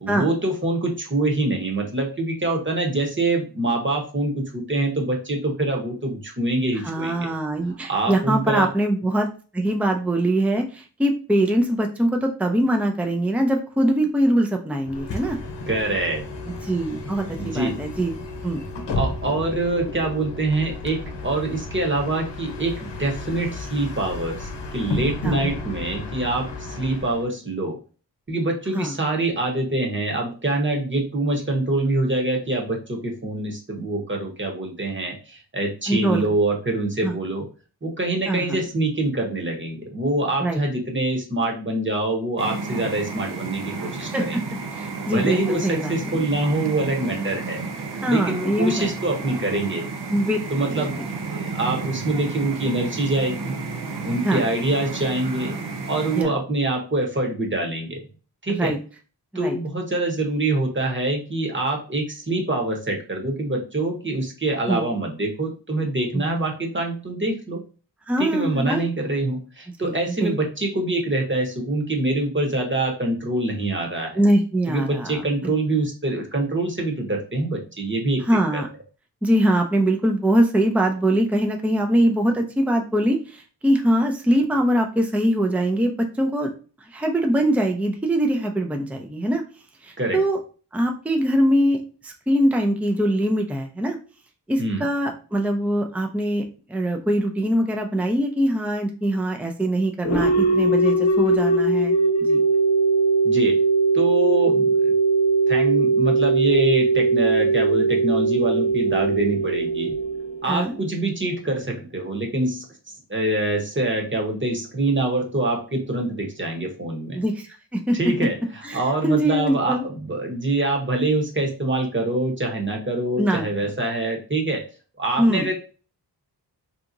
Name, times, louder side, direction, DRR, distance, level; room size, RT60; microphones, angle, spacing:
voice 1, 0.0-7.3 7.9-8.7 15.7-16.2 17.3-17.8 19.0-27.8 28.3-37.5 37.8-44.4 45.1-47.6 48.1-49.8 50.5-51.0 51.3-53.6 54.0-55.6 55.8-58.0 58.4-58.7 59.3-67.6 68.2-74.2 74.7-78.2 78.5-78.6 90.0-90.2 94.6-94.8 103.2-103.6 103.9-104.9 105.5-110.0 110.4-112.6 113.1-117.2 117.9-124.6 125.0-125.5, right 2 dB, 30° right, 0 dB, 1.1 m, -25 dB
voice 2, 6.8-9.3 9.5-15.4 16.5-18.1 18.4-18.6 25.2-25.4 28.7-28.9 35.9-36.2 37.0-37.1 38.3-38.6 40.4-40.6 44.0-44.4 44.7-46.2 48.0-48.9 50.1-50.9 54.2-54.4 56.1-56.3 58.5-58.8 59.3-59.6 64.7-64.9 66.1-66.2 68.1-68.9 69.8-70.3 74.2-75.2 78.2-78.7 79.2-86.5 86.9-89.4 89.8-90.4 90.7-94.0 94.5-101.9 102.2-102.4 110.5-110.7 117.1-118.0 118.6-119.8 123.2-123.5 125.2-125.5, right 1 dB, 5° right, 3 dB, 0.6 m, -22 dB
Bus, 14.8-27.3, left 2 dB, 75° left, 0.8 m, -33 dB
sound 1, 42.4-56.2, right 4 dB, 70° right, 0.8 m, -32 dB
sound 2, 100.0-110.7, right 3 dB, 40° left, 1.0 m, -20 dB
3.4 x 2.9 x 2.6 m, 0.37 s
cardioid pair, 40°, 42 cm